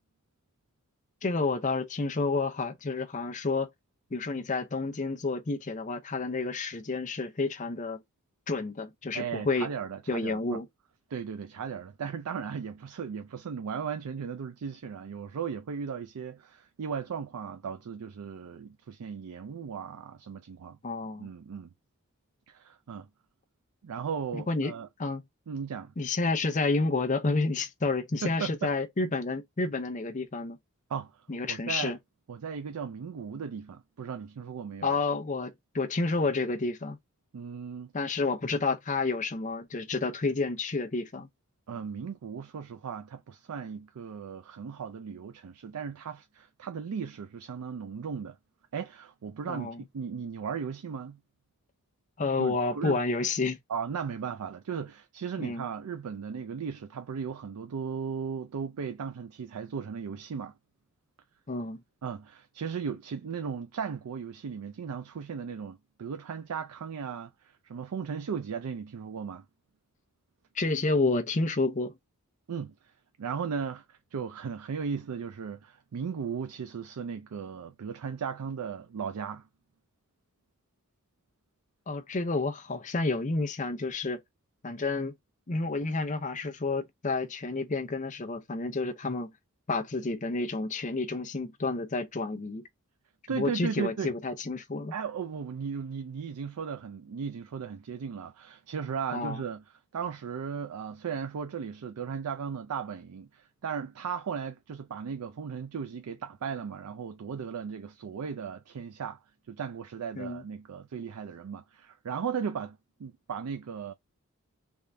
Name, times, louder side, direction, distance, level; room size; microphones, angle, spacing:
voice 1, 1.2-3.7 4.1-8.0 8.5-9.7 10.1-10.7 20.8-21.3 24.3-24.7 25.0-25.2 26.0-30.6 31.3-32.0 34.8-37.0 37.9-41.3 49.5-49.8 52.2-53.6 55.4-55.7 61.5-61.8 70.6-71.9 81.9-84.2 84.6-85.1 85.5-89.3 89.7-92.6 93.3-94.9 99.1-99.4 110.2-110.4, left 3 dB, 35° left, 0.6 m, -30 dB
voice 2, 9.1-10.6 11.1-20.8 21.2-21.7 22.5-23.1 23.8-24.9 25.5-25.9 28.2-28.7 30.9-31.1 31.5-32.0 32.3-35.0 37.3-37.9 41.7-48.4 48.7-51.2 52.4-53.0 53.7-60.5 62.0-69.4 72.5-72.7 73.2-79.5 93.3-94.1 94.9-109.2 109.5-113.9, right 6 dB, 85° right, 0.4 m, -36 dB
3.5 x 2.6 x 3.2 m
head